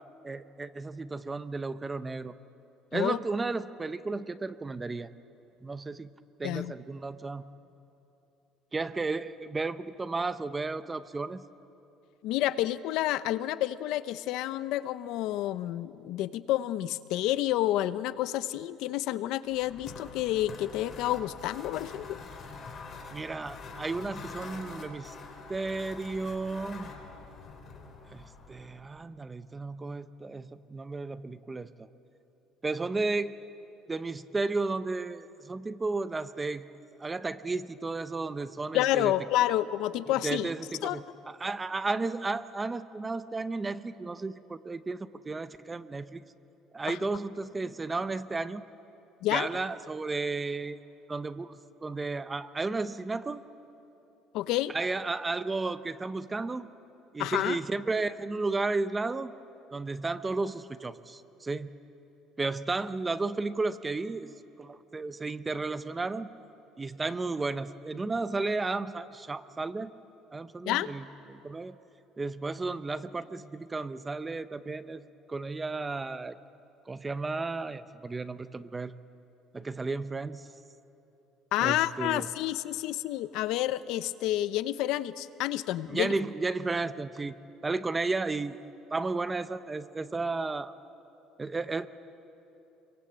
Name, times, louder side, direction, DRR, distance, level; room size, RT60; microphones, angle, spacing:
voice 1, 0.2-2.3 2.9-5.1 5.6-6.1 6.4-7.4 8.7-11.4 23.1-25.1 25.5-26.9 28.1-31.9 32.6-33.4 33.9-36.7 37.0-39.1 40.1-46.2 46.7-48.6 49.3-50.8 51.1-53.4 54.7-56.7 57.1-59.3 59.7-61.7 62.4-66.3 66.8-69.9 70.3-71.8 72.2-75.0 75.3-76.4 76.9-78.9 79.5-80.5 81.6-82.3 85.9-87.3 87.6-88.6 88.9-90.7 91.4-91.9, right 3 dB, 15° right, 13 dB, 0.6 m, -33 dB
voice 2, 12.2-22.2 38.7-40.5 40.8-41.0 46.9-47.0 49.2-49.5 54.3-54.8 57.2-57.6 70.7-70.9 81.5-86.1, left 14 dB, 65° left, 15 dB, 0.7 m, -29 dB
sound 1, 19.5-28.9, left 4 dB, 30° left, 3.2 m, -45 dB
26.0 x 23.0 x 8.7 m, 2.9 s
cardioid pair, 165°, 0 cm